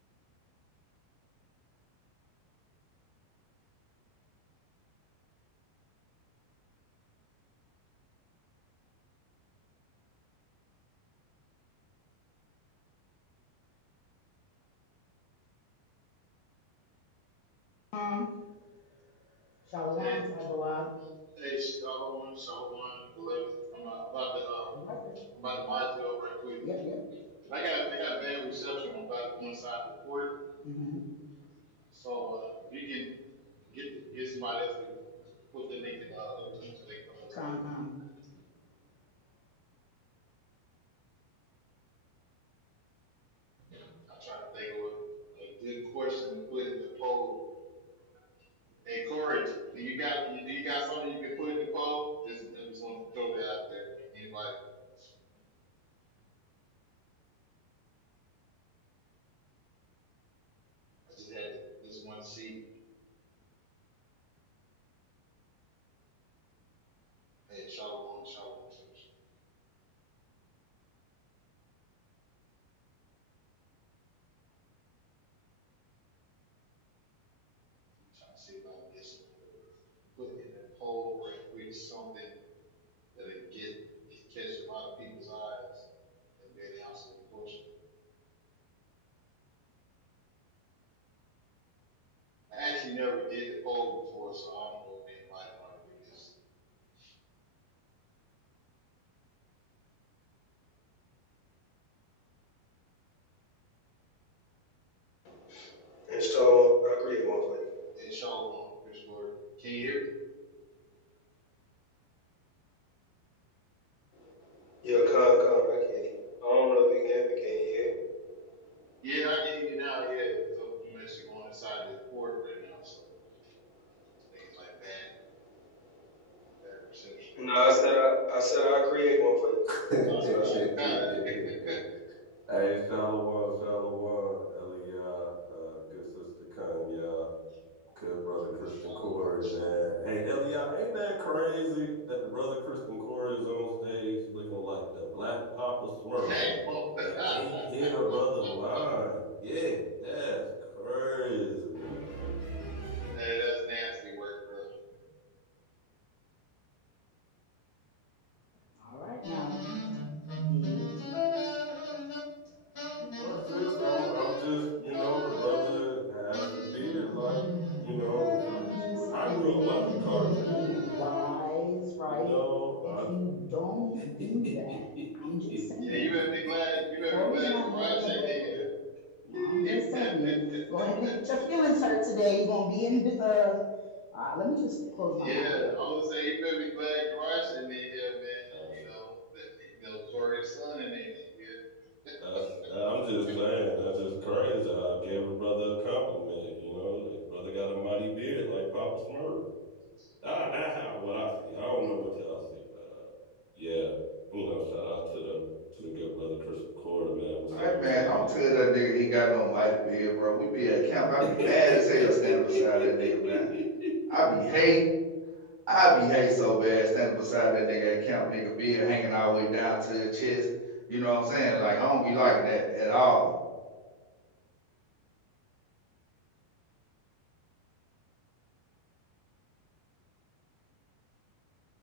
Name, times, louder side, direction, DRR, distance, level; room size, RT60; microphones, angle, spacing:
voice 1, 17.9-18.3 19.7-20.9 24.7-25.1 26.6-27.0 30.7-31.0 37.3-37.9 158.8-159.6 160.4-160.9 168.5-172.4 172.8-174.9 175.1-176.1 177.1-178.6 179.2-180.3 180.7-183.6 184.1-185.5, left 2 dB, 80° left, -4 dB, 2.0 m, -32 dB
voice 2, 21.4-24.7 25.4-26.6 27.4-30.3 31.9-33.1 33.7-34.9 35.5-37.5 43.7-45.0 45.3-47.4 48.9-49.4 49.7-53.8 54.1-54.5 55.0-55.1 61.2-61.5 61.8-62.6 67.5-69.0 78.4-79.5 80.2-82.3 83.2-83.7 84.1-85.8 86.5-87.6 92.5-96.3 97.0-97.1 108.0-109.3 109.6-110.1 119.0-123.1 124.3-125.1 126.6-127.3 130.1-131.3 131.6-131.8 138.7-139.1 139.4-140.0 146.2-147.9 148.4-148.5 153.1-154.7 175.8-178.6 179.6-181.1 185.2-191.6 192.1-192.2 200.0-200.1, right 1 dB, 75° right, -4 dB, 1.9 m, -36 dB
voice 3, 106.1-107.6 114.8-116.1 116.4-118.0 127.4-129.5 130.3-130.6, left 2 dB, 60° left, -3 dB, 2.5 m, -25 dB
voice 4, 129.6-131.7 132.5-136.2 136.5-137.3 137.9-146.3 147.0-150.4 150.7-153.2 163.2-167.5 167.8-171.0 172.1-173.1 173.9-175.6 176.2-176.3 177.0-177.1 179.3-179.7 180.2-180.3 185.4-185.6 188.5-188.8 192.2-199.4 200.2-203.1 203.6-203.9 204.3-205.4 205.7-208.4 211.2-213.9, equal, 40° right, -8 dB, 1.6 m, -33 dB
sound 1, 159.2-162.5 162.7-165.8 166.3-171.6, left 1 dB, 45° left, 1.2 m, -36 dB
voice 5, 207.5-213.4 214.1-214.8 215.7-220.4 220.9-223.3, right 1 dB, 60° right, -6 dB, 1.7 m, -26 dB
8.1 x 5.5 x 2.2 m, 1.4 s
omnidirectional pair, 4.9 m